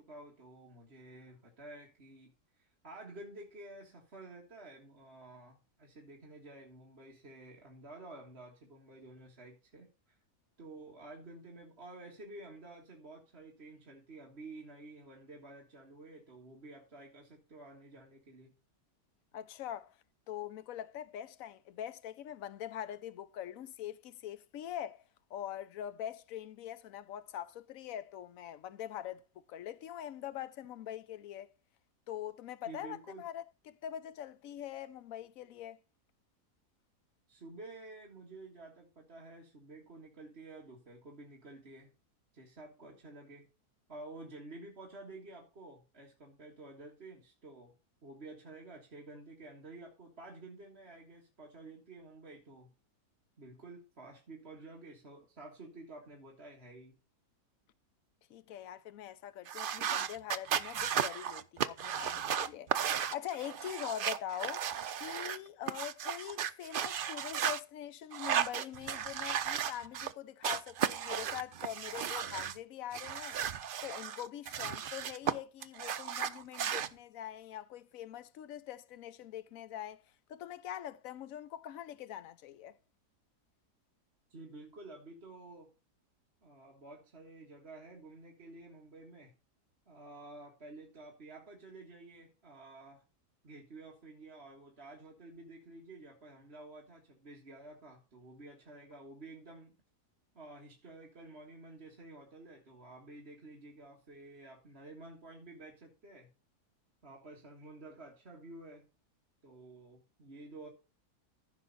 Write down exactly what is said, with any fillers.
चुका हूँ तो मुझे पता है कि आठ घंटे के सफ़र रहता है। अ, ऐसे देखने जाए मुंबई से अहमदाबाद और अहमदाबाद से मुंबई दोनों साइड से, तो आठ घंटे में। और वैसे भी अहमदाबाद से बहुत सारी ट्रेन चलती है, अभी नई वंदे भारत चालू है तो वो भी आप ट्राई कर सकते हो आने जाने के लिए। अच्छा, तो मेरे को लगता है बेस्ट टाइम बेस्ट है कि मैं वंदे भारत ही बुक कर लूँ। सेफ की सेफ भी है और बेस्ट ट्रेन भी है, सुना है बहुत साफ सुथरी है, तो मैं वंदे भारत बुक कर लेती हूँ अहमदाबाद से मुंबई के लिए। तो तुम्हें जी पता है वंदे बिल्कुल। भारत कितने बजे चलती है मुंबई के लिए? सुबह मुझे जहाँ तक पता है सुबह को निकलती है और दोपहर को भी निकलती है, जैसा आपको अच्छा लगे। और वो जल्दी भी पहुंचा देगी आपको as compare to other trains, तो वो भी अच्छा रहेगा। छः घंटे के अंदर ही आपको, पाँच घंटे में आई गेस पहुंचा देती है मुंबई, तो बिल्कुल फास्ट भी पहुंच जाओगे। सौ- साफ सुथरी तो आपने बताया है ही। ठीक है यार, फिर मैं ऐसा करती हूँ, अपनी वंदे भारत ही मैं बुक कर ही लेती हूँ अपने फ्रेंड्स के लिए। अच्छा, एक चीज़ और बताओ कि अ, कोई फेमस टूरिस्ट डेस्टिनेशन मुंबई में जो मैं अपनी फैमिली को दिखा सकूँ। मेरे साथ अ, मेरे जो भांजे भी आ रहे हैं, तो उनको भी शौक तो है ही है कि वो कोई मोन्यूमेंट देखने जाएं या कोई फेमस टूरिस्ट डेस्टिनेशन देखने जाएं। तो तुम्हें क्या लगता है मुझे उनको कहाँ लेके जाना चाहिए? जी बिल्कुल, अभी तो अ, बहुत सारी जगह है घूमने के लिए मुंबई में। अ, पहले तो आप यहाँ पर चले जाइए, गेटवे ऑफ इंडिया, और वो ताज होटल भी देख लीजिए जहाँ पर हमला हुआ था छब्बीस ग्यारह का, तो वो भी अच्छा रहेगा। वो भी एकदम हिस्टोरिकल मॉन्यूमेंट जैसा ही होटल है, तो वहाँ भी देख लीजिएगा। फिर आप नरीमन पॉइंट भी बैठ सकते हैं, वहाँ पर समुंदर का अच्छा व्यू है। तो ये दो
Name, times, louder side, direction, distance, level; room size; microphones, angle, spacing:
voice 1, 0.0-9.9 10.6-18.5 32.7-33.2 37.3-41.9 42.3-43.5 43.9-47.7 48.0-52.7 53.4-57.0 84.3-85.7 86.4-89.3 89.9-93.0 93.4-99.7 100.3-106.3 107.0-108.9 109.4-110.7, right 2 dB, 40° right, 2.0 m, -51 dB
voice 2, 19.3-20.0 20.3-25.0 25.3-31.5 32.1-35.8 58.3-73.4 73.8-80.0 80.3-82.8, left 11 dB, 65° left, 1.0 m, -43 dB
sound 1, 59.5-65.4 65.7-67.6 68.1-70.1 70.4-72.6 72.9-75.3 75.6-76.9, right 8 dB, 85° right, 0.4 m, -35 dB
15.0 x 5.7 x 4.0 m
omnidirectional pair, 1.7 m